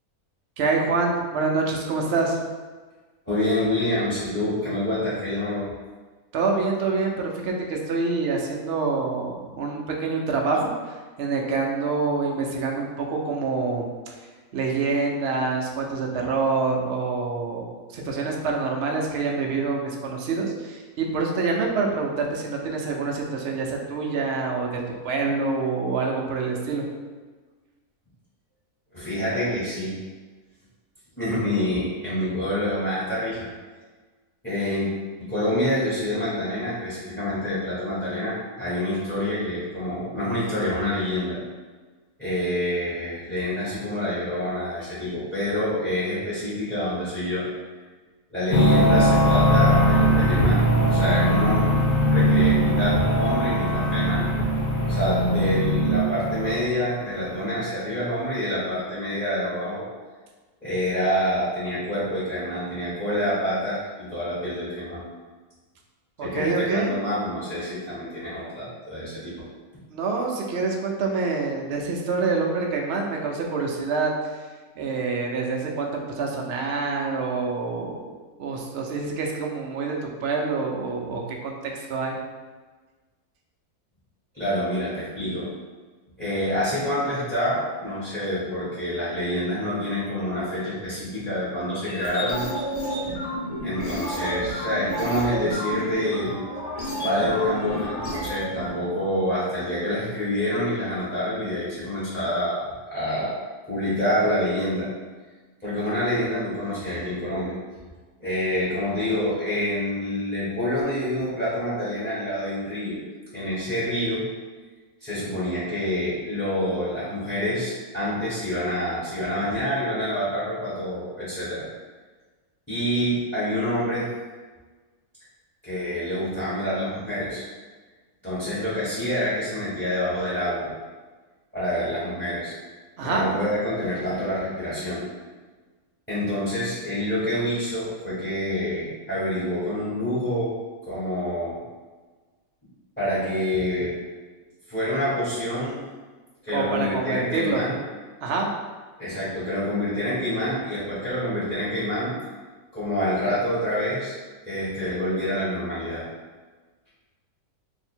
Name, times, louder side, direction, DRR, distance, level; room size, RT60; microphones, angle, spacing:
voice 1, 0.6-2.4 6.3-14.1 14.5-26.8 66.2-67.0 69.9-74.4 74.8-78.1 78.4-82.2 133.0-133.3 146.5-147.6 148.2-148.5, right 4 dB, 65° right, 0 dB, 0.6 m, -26 dB
voice 2, 3.2-5.7 28.9-30.0 31.2-33.5 34.4-34.9 35.2-41.4 42.2-47.4 48.3-51.6 51.9-54.3 54.9-59.9 60.6-65.0 66.2-69.4 84.3-85.5 86.2-92.5 93.6-96.4 97.0-103.4 103.6-104.9 105.6-107.6 108.2-113.0 113.3-114.3 115.0-121.6 122.7-124.1 125.6-127.5 128.2-130.7 131.5-132.5 133.0-135.0 136.1-140.6 140.9-141.6 143.0-143.9 144.7-145.8 146.4-147.8 149.0-152.2 152.7-154.2 154.5-156.0, left 1 dB, 10° left, -12 dB, 1.0 m, -27 dB
sound 1, 48.5-56.7, equal, 70° left, 1.0 m, -20 dB
sound 2, 91.9-98.7, equal, 35° left, 0.7 m, -30 dB
2.8 x 2.6 x 4.3 m, 1.4 s
omnidirectional pair, 1.6 m